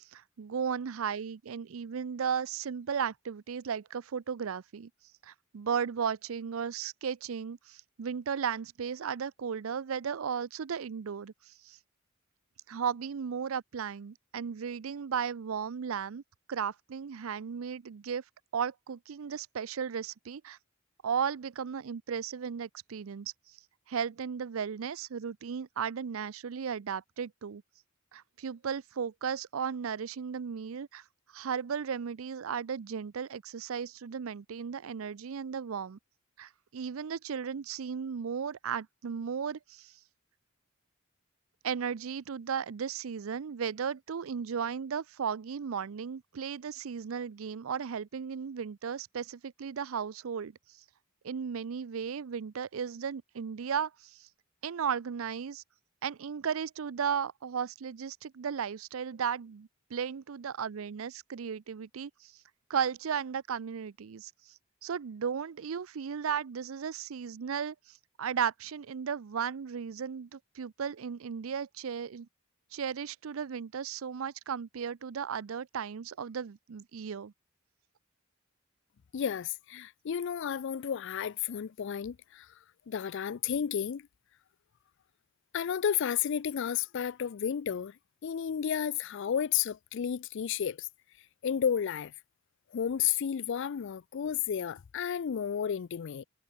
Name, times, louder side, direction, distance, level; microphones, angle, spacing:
voice 1, 0.1-4.9 5.2-11.3 11.6-11.8 12.7-16.2 16.5-18.2 18.5-20.6 21.0-23.3 23.9-27.6 28.1-31.0 31.3-36.0 36.4-39.9 41.6-50.5 51.2-53.9 54.2-54.3 54.6-55.6 56.0-62.3 62.7-64.3 64.8-67.7 68.2-72.3 72.7-77.3, right 7 dB, 75° right, 0.5 m, -35 dB
voice 2, 79.1-82.5 82.9-84.0 85.5-87.9 88.2-90.9 91.4-92.1 92.7-96.3, left 8 dB, 60° left, 0.4 m, -32 dB
head